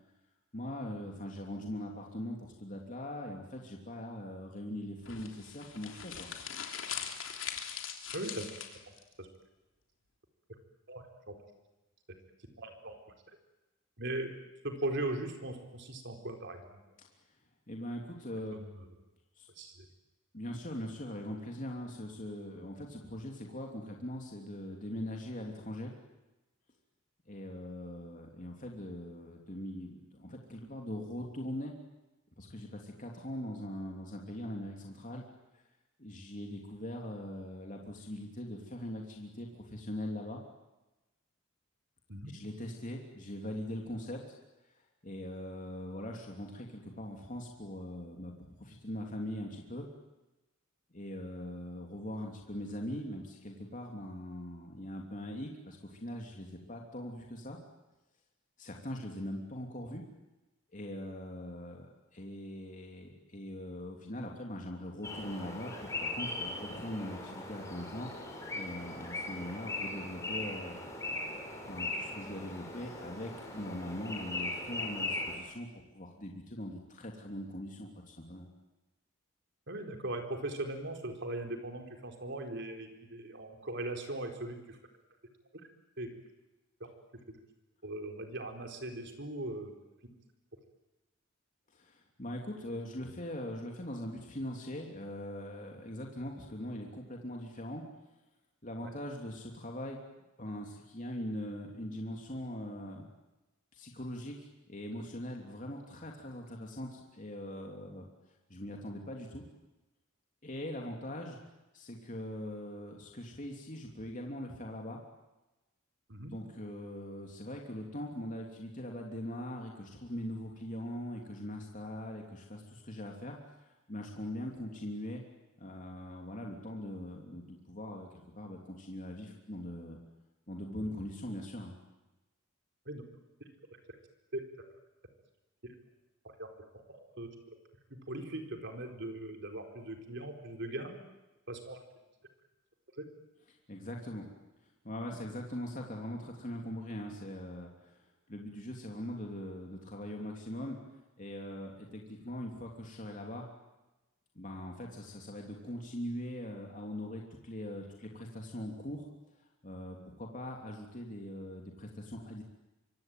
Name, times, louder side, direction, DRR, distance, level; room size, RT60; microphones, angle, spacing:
voice 1, 0.5-6.3 17.7-18.5 19.4-19.5 20.3-25.9 27.3-31.7 32.4-35.2 35.5-35.6 36.0-40.4 42.3-44.2 45.0-49.9 50.9-57.6 58.6-60.0 60.7-68.1 68.5-70.9 71.7-75.7 75.9-78.5 91.7-97.8 98.6-100.0 100.4-103.1 103.7-108.1 108.5-109.4 110.4-111.4 111.7-115.0 116.3-125.2 125.6-130.0 130.5-131.7 143.7-144.3 144.8-150.8 151.2-153.4 154.3-159.1 159.4-162.4, left 1 dB, 40° left, 1 dB, 3.2 m, -41 dB
sound 1, 5.0-9.0, left 8 dB, 65° left, 3.3 m, -41 dB
voice 2, 8.1-8.5 9.2-9.3 10.9-11.3 12.6-13.0 14.0-14.3 14.6-16.8 18.5-18.7 19.6-19.9 42.1-42.3 79.7-84.8 86.0-86.1 86.8-86.9 87.3-87.4 87.8-89.7 98.8-98.9 116.1-116.3 132.9-133.1 134.3-134.4 136.4-136.5 136.7-137.3 137.9-140.9 141.5-141.8 143.0-143.1, right 1 dB, 55° right, 4 dB, 4.4 m, -39 dB
sound 2, 65.0-75.4, left 2 dB, 15° left, 6.3 m, -39 dB
26.0 x 24.5 x 9.3 m, 1.0 s
head